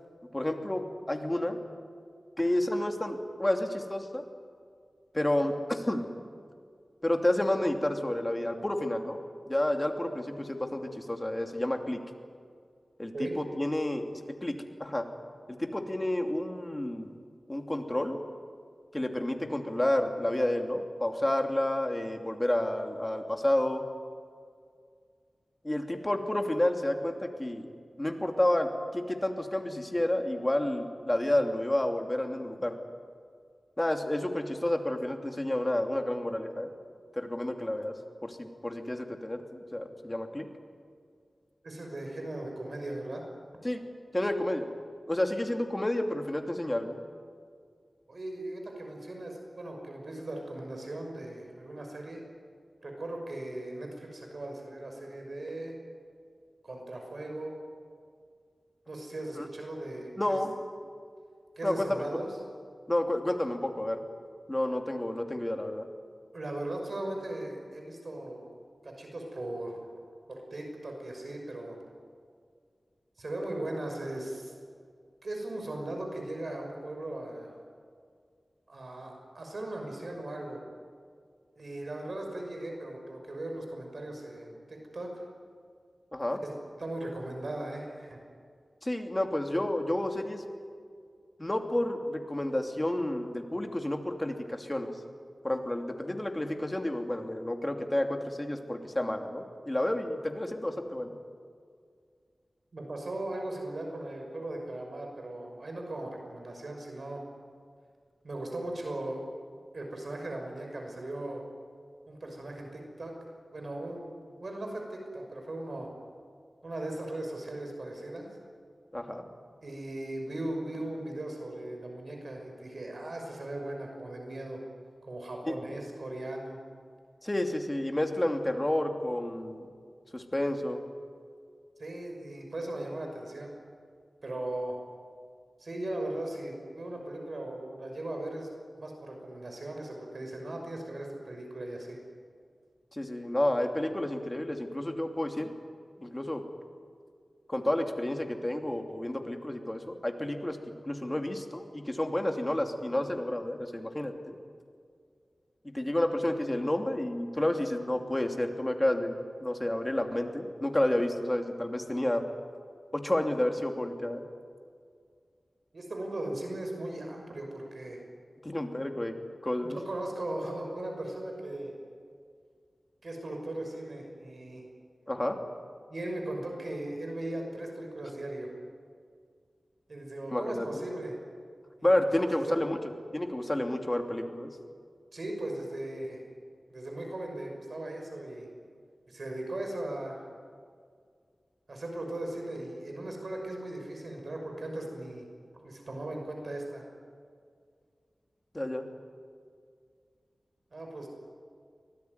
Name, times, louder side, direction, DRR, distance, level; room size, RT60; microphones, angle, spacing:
voice 1, 0.3-1.6 2.4-4.2 5.1-6.1 7.0-12.0 13.0-15.0 15.5-17.1 17.5-18.2 18.9-23.8 25.6-27.7 28.0-32.8 33.8-36.7 37.1-37.9 38.2-40.5 43.6-43.8 44.1-44.7 45.1-47.0 59.4-59.5 60.2-60.5 61.6-62.1 62.9-64.0 64.5-65.8 86.1-86.4 88.8-90.4 91.4-94.9 95.4-101.1 118.9-119.2 125.5-125.6 127.2-129.7 130.1-130.8 142.9-145.5 146.0-146.4 147.5-150.6 150.8-154.4 155.6-159.1 159.4-162.2 162.9-164.2 168.4-169.1 169.4-169.8 175.1-175.4 180.3-180.8 181.8-182.8 183.1-184.5 198.5-198.8, left 1 dB, 20° left, 4 dB, 2.8 m, -30 dB
voice 2, 41.6-43.2 48.1-52.2 52.8-55.7 56.6-57.5 58.9-60.4 61.6-62.3 66.3-68.5 68.8-69.9 70.3-71.8 73.2-74.5 75.2-77.5 78.7-80.6 81.6-85.2 86.4-86.5 86.8-88.2 102.7-107.2 108.2-109.3 109.7-111.4 112.1-113.1 113.5-114.1 114.4-115.9 116.6-118.3 119.6-124.6 125.0-126.6 131.8-133.5 134.2-134.8 135.6-138.5 138.8-142.0 165.7-168.0 169.6-171.7 173.0-174.7 175.9-178.5 179.9-181.1 181.8-182.6 185.1-186.2 186.7-188.5 189.1-190.2 191.7-195.3 195.6-196.8 200.7-201.1, right 1 dB, 65° right, 2 dB, 6.0 m, -38 dB
25.0 x 19.0 x 9.6 m, 2.1 s
wide cardioid pair, 80°, 0 cm